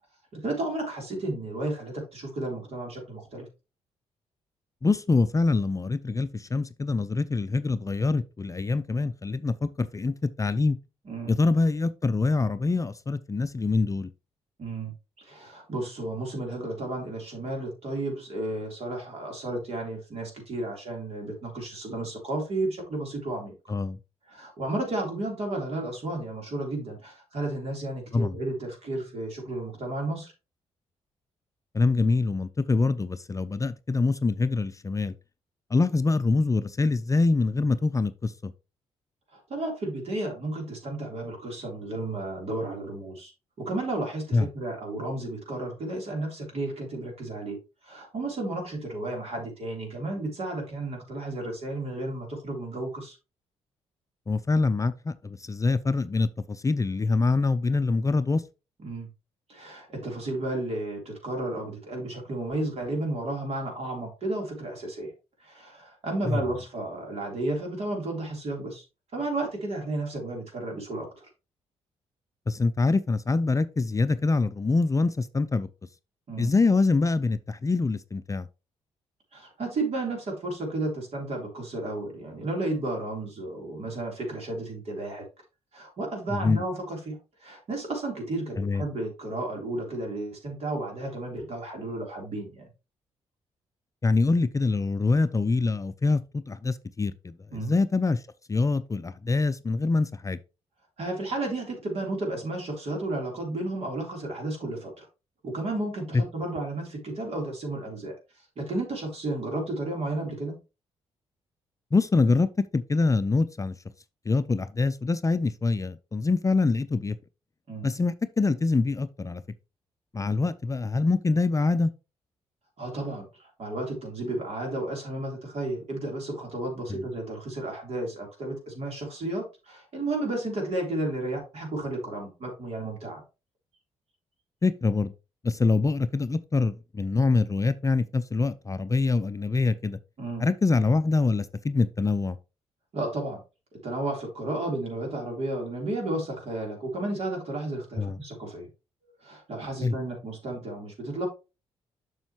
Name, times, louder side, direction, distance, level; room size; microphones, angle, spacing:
voice 1, 0.3-3.5 11.1-11.4 14.6-23.7 24.3-30.3 39.3-43.3 43.6-47.6 47.8-53.2 58.8-59.1 59.5-65.1 65.4-68.8 69.1-71.3 76.3-76.5 79.3-85.2 85.7-92.7 97.5-97.7 101.0-105.1 105.4-108.1 108.6-110.6 117.7-117.9 122.8-133.2 140.2-140.5 142.9-143.4 143.8-148.7 149.2-151.3, right 2 dB, 55° right, 3.7 m, -33 dB
voice 2, 4.8-10.8 11.3-14.1 23.7-24.0 28.1-28.3 31.7-35.1 35.7-38.5 44.3-44.5 54.3-58.4 66.3-66.4 72.5-75.7 76.4-78.5 86.3-86.6 88.6-88.8 94.0-96.2 96.5-98.2 98.5-100.4 111.9-113.7 114.3-117.2 117.8-119.4 120.1-121.9 126.9-127.0 134.6-135.1 135.4-140.0 140.4-142.4 148.0-148.2 149.8-150.0, left 3 dB, 25° left, 0.5 m, -25 dB
7.1 x 6.4 x 3.1 m
supercardioid pair, 55°, 12 cm